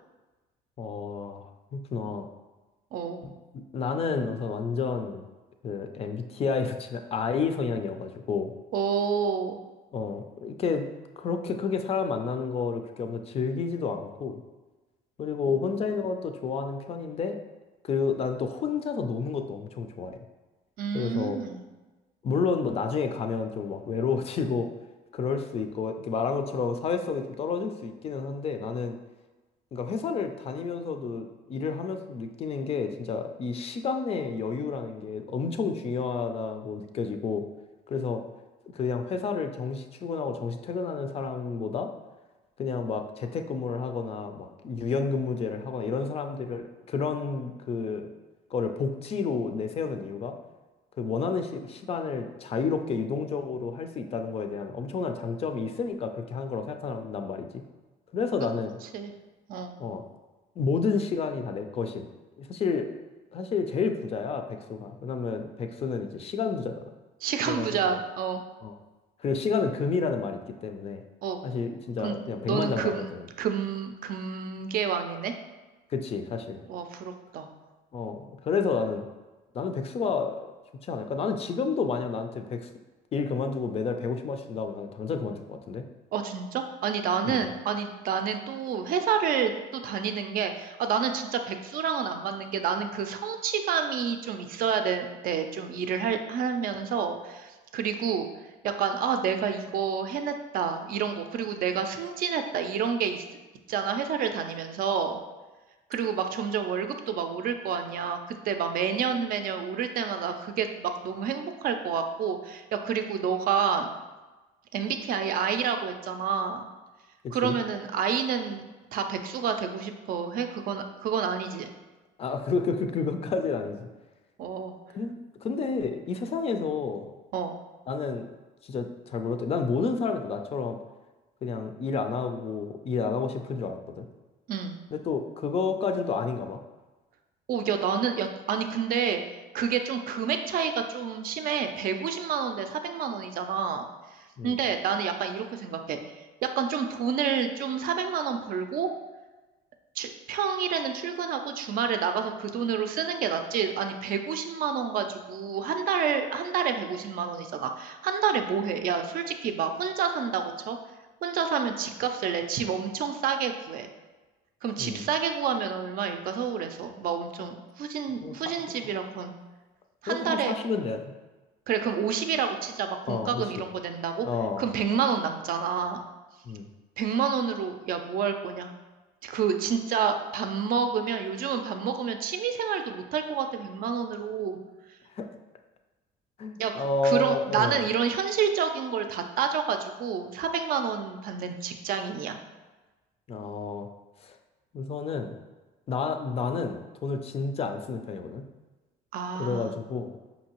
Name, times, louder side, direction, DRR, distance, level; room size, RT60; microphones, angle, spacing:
voice 1, 0.8-2.3 3.2-5.3 5.6-8.5 9.9-10.9 11.2-14.4 15.2-17.4 17.9-20.2 20.9-21.4 22.2-24.7 25.1-29.0 29.7-37.4 37.9-38.2 38.7-41.9 42.6-48.1 48.5-50.4 51.0-57.6 58.1-58.8 59.8-60.0 60.6-62.1 62.4-62.9 63.3-66.9 67.4-68.0 68.6-68.7 69.2-71.0 71.4-73.3 75.9-76.6 77.9-79.1 79.5-80.5 80.8-82.7 83.1-85.9 87.2-87.5 117.2-117.6 122.2-123.9 124.9-125.1 125.4-127.1 127.9-128.3 128.6-130.8 131.4-134.1 134.9-136.6 144.4-144.6 164.8-165.1 168.2-168.6 170.1-171.1 173.1-173.6 174.2-174.6 176.5-176.7 185.1-185.3 186.4-187.8 193.3-193.9 194.2-194.4 194.7-195.4 195.9-198.5 199.4-200.2, left 5 dB, 35° left, 7 dB, 0.4 m, -30 dB
voice 2, 2.9-3.2 8.7-9.6 15.5-15.6 20.8-21.6 58.9-59.1 59.5-59.8 67.2-68.4 71.2-71.4 72.0-73.0 73.4-75.3 76.7-77.5 86.1-98.3 98.6-103.2 103.7-105.2 105.9-108.2 108.4-113.9 114.7-116.7 117.3-118.6 118.9-121.7 124.4-124.8 127.3-127.6 134.5-134.8 137.5-139.2 139.5-143.9 144.4-146.0 146.4-148.9 150.0-160.8 161.2-163.9 164.6-169.4 170.0-170.5 171.7-174.3 174.6-176.0 177.0-178.7 179.2-184.6 186.6-186.7 187.0-192.4 199.1-199.7, right 7 dB, 60° right, 7 dB, 0.4 m, -29 dB
5.2 x 2.7 x 2.9 m, 1.2 s
cardioid pair, 110°, 17 cm